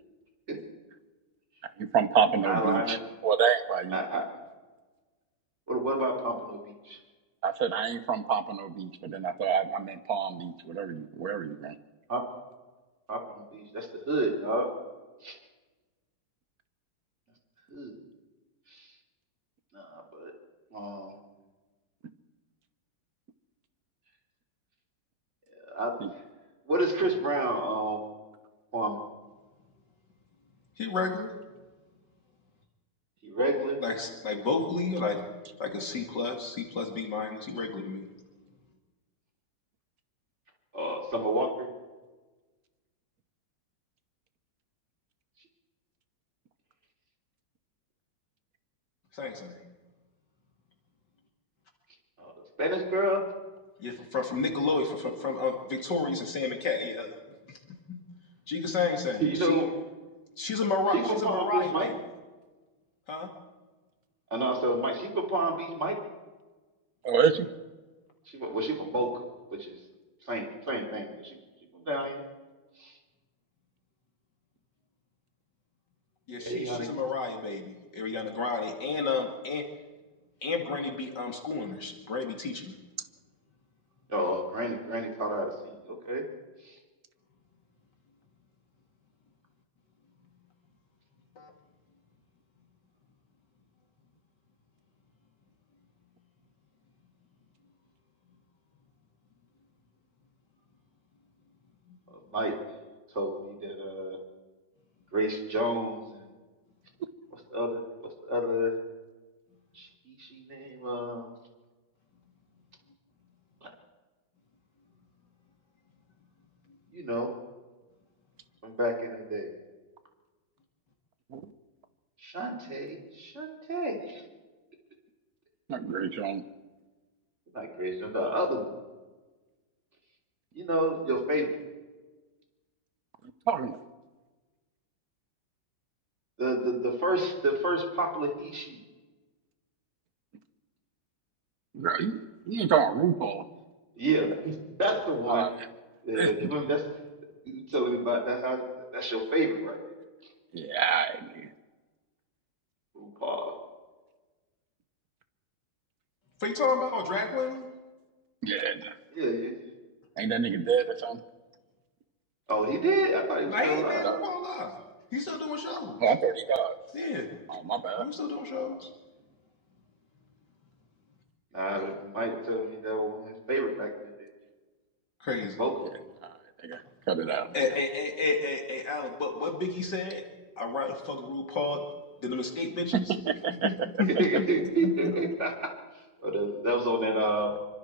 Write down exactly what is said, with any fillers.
You from Pompano Beach? Well, that ain't by you. I, I, what, what about Pompano Beach? I said I ain't from Pompano Beach, but then I thought I, I meant Palm Beach, whatever you, wherever you from. Huh? Pompano Beach, that's the hood, dog. That's the hood. Nah, but um, yeah, I, what is Chris Brown um on? He regular. He regular. Like like vocally, like like a C plus, C plus, B minus. He regular to me. Uh, Summer Walker. Same same. Uh, the Spanish girl. Yeah, from from Nickelodeon, from from, from uh, Victorious and Sam and Cat. Yeah. She can sing, sing. You know, she, she's a Mariah. She's a Mariah. Mike. Huh? I know. So Mike, she from Palm Beach, Mike. Oh, is she? She well, she from Boca, which is same same thing. She she from down here. Yeah, she, she's a Mariah baby. Ariana Grande and um and and Brandy be um schooling her. Brandy be teaching her. Oh, Granny, Granny taught her how to sing. Okay. Uh, Mike told me that uh, Grace Jones and what's the other, what's the other, she, she name, uh, you know, from back in the day. Shantae, Shantae. Not Grace Jones. Not Grace Jones, the other one. You know, your favorite. What are you talking about? The, the, the first the first popular issue. Right. You ain't talking RuPaul. Yeah, that's the one. Uh, Yeah, that's, you tell me about that. How, that's your favorite, right? Yeah, I mean, RuPaul. What you talking about? Drag queen? Yeah, yeah, yeah. Ain't that nigga dead or something? Oh, he did. I thought he was like, still alive. RuPaul alive. He's still doing shows. Oh, I thought he died. Yeah. Oh, my bad. He's still doing shows. Nah, Mike told me that was his favorite back in the day. Crazy. Vocal. Yeah. All right, cut it out. Hey, hey, hey, hey, hey, hey, Alan, but what Biggie said, I'd rather fuck RuPaul than them escape bitches. Oh, that, that was on that, uh,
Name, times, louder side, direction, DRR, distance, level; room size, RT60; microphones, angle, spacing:
voice 1, 1.8-3.0 3.2-4.0 7.4-11.8 26.0-26.1 67.0-67.5 121.3-121.5 125.7-126.4 133.5-133.8 141.7-143.4 145.3-145.5 146.1-146.5 150.5-151.5 158.4-159.0 160.2-161.2 164.0-164.3 166.0-166.8 167.5-168.1 176.2-176.8 177.1-177.5 182.9-183.7, right 7 dB, 55° right, 12 dB, 1.4 m, -28 dB
voice 2, 2.4-3.0 3.9-4.3 5.7-7.0 12.1-12.3 13.1-14.7 15.2-15.4 17.7-18.0 18.7-18.9 19.7-20.3 20.7-21.1 25.6-26.0 26.7-28.0 28.7-29.0 33.2-33.8 40.7-41.7 52.2-52.3 52.6-53.2 59.2-59.8 60.9-61.9 64.3-66.0 68.3-69.8 70.3-71.4 71.7-72.2 72.8-72.9 76.4-76.9 84.1-86.3 86.6-86.8 102.3-102.6 103.1-104.2 105.1-106.3 107.5-108.8 109.8-111.3 113.6-113.7 116.9-117.3 118.6-119.5 122.2-124.2 127.5-128.7 130.5-131.6 136.4-138.8 144.0-145.5 146.0-146.8 147.5-150.0 153.0-153.6 159.1-159.5 162.5-164.1 171.5-174.3 175.6-176.0 184.2-185.7 186.2-187.5, right 1 dB, 35° right, 1 dB, 3.6 m, -30 dB
voice 3, 30.8-31.3 33.8-35.2 35.6-38.0 49.1-49.6 53.8-57.1 57.5-58.0 58.5-59.6 60.4-61.9 63.1-63.3 76.3-79.7 80.4-82.8 91.4-91.5 101.9-102.0 156.4-157.7 163.5-164.7 165.1-166.0 166.9-167.3 168.0-168.9 171.7-171.8 175.2-175.6 177.3-180.2 180.6-181.8 182.2-183.1 183.5-184.5 184.8-185.2, left 4 dB, 60° left, 2 dB, 2.9 m, -31 dB
26.5 x 25.0 x 4.6 m, 1.2 s
omnidirectional pair, 2.1 m